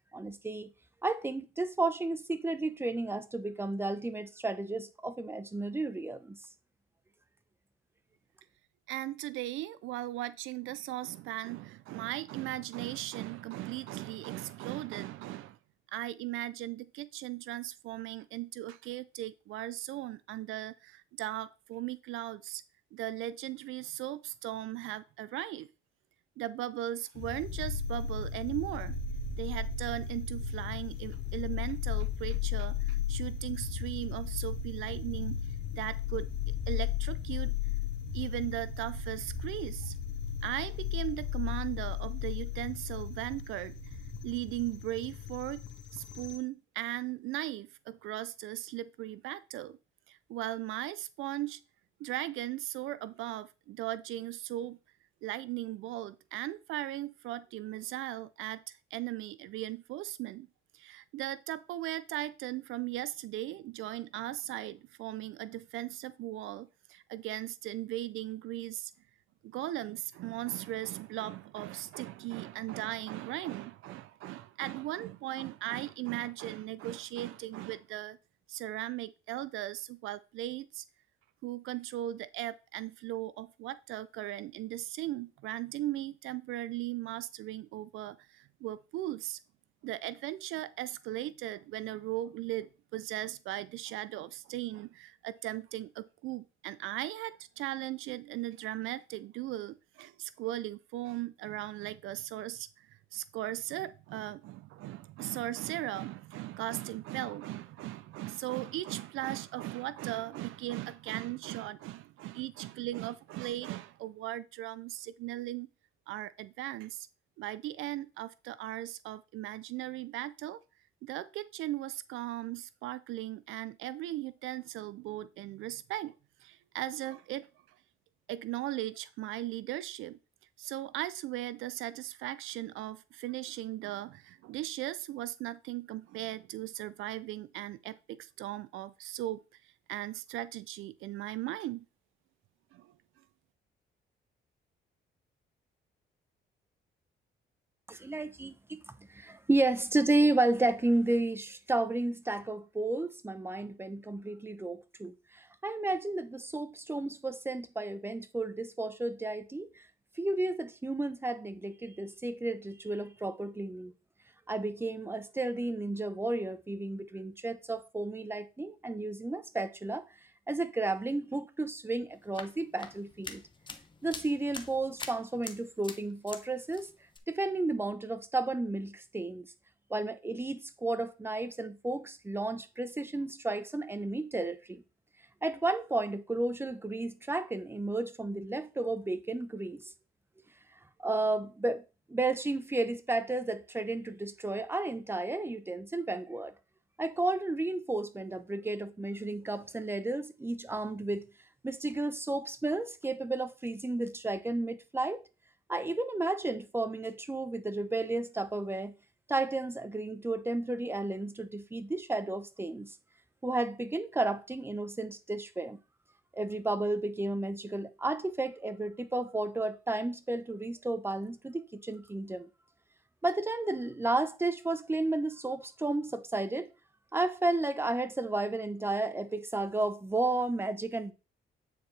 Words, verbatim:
Honestly, I think dishwashing is secretly training us to become the ultimate strategists of imaginary realms. And today, while watching the saucepan, my imagination completely exploded. I imagined the kitchen transforming into a chaotic war zone under dark, foamy clouds. The legendary soap storm have arrived. The bubbles weren't just bubble anymore. They had turned into flying e- elemental creature shooting stream of soapy lightning that could electrocute even the toughest grease. I became the commander of the utensil vanguard, leading brave fork, spoon, and knife across the slippery battle, while my sponge dragon soared above, dodging soap, lightning bolt, and firing frothy missile at enemy reinforcement. The Tupperware Titan from yesterday joined our side, forming a defensive wall against the invading Greece golem's monstrous blob of sticky, undying grime. At one point, I imagined negotiating with the ceramic elders while plates who control the ebb and flow of water current in the sink, granting me temporarily mastering over whirlpools. The adventure escalated when a rogue lid possessed by the shadow of Stain attempting a coup, and I had to challenge it in a dramatic duel, swirling foam around like a source Scorcer, uh, sorcerer casting spell. So each splash of water became a cannon shot, each cling of clay a war drum signaling our advance. By the end, after hours of imaginary battle, the kitchen was calm, sparkling, and every utensil bowed in respect, as if it acknowledge my leadership. So I swear the satisfaction of finishing the dishes was nothing compared to surviving an epic storm of soap and strategy in my mind. Yes, today while tackling the towering stack of bowls, my mind went completely rogue too. I imagined that the soap storms were sent by a vengeful dishwasher deity, furious that humans had neglected the sacred ritual of proper cleaning. I became a stealthy ninja warrior, weaving between jets of foamy lightning and using my spatula as a grappling hook to swing across the battlefield. The cereal bowls transform into floating fortresses, defending the mountain of stubborn milk stains, while my elite squad of knives and forks launch precision strikes on enemy territory. At one point, a colossal grease dragon emerged from the leftover bacon grease, uh, be- belching fiery splatters that threatened to destroy our entire utensil vanguard. I called in reinforcement, a brigade of measuring cups and ladles, each armed with mystical soap smells capable of freezing the dragon mid flight. I even imagined forming a truce with the rebellious Tupperware titans agreeing to a temporary alliance to defeat the Shadow of Stains, who had begun corrupting innocent dishware. Every bubble became a magical artifact, every tip of water a time spell to restore balance to the kitchen kingdom. By the time the last dish was cleaned and the soap storm subsided, I felt like I had survived an entire epic saga of war, magic, and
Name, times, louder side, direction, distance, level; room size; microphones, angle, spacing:
voice 1, 0.1-0.7 1.0-6.4 147.9-148.8 149.1-159.8 160.2-163.9 164.5-170.1 170.5-173.4 174.0-176.9 177.3-179.5 179.9-184.8 185.4-189.9 191.0-191.8 192.1-196.5 197.0-201.3 201.6-205.2 205.7-208.9 209.3-213.0 213.4-215.8 216.3-222.5 223.2-226.7 227.1-231.1, right 2 dB, 10° right, 0.7 m, -32 dB
voice 2, 8.9-15.6 15.9-22.6 22.9-25.7 26.4-29.0 29.4-35.4 35.7-37.5 38.1-40.0 40.4-43.7 44.2-45.6 45.9-49.8 50.1-51.6 52.0-54.8 55.2-60.5 60.7-68.9 69.4-78.2 78.5-80.8 81.4-89.4 89.8-115.7 116.1-117.1 117.4-120.6 121.0-126.1 126.4-127.5 128.3-130.2 130.6-141.8 142.7-142.9, right 15 dB, 85° right, 0.4 m, -38 dB
sound 1, 27.1-46.4, left 7 dB, 65° left, 1.5 m, -35 dB
sound 2, 172.1-176.5 176.7-177.2, left 4 dB, 25° left, 0.8 m, -44 dB
9.0 x 4.5 x 3.2 m
cardioid pair, 90°, 20 cm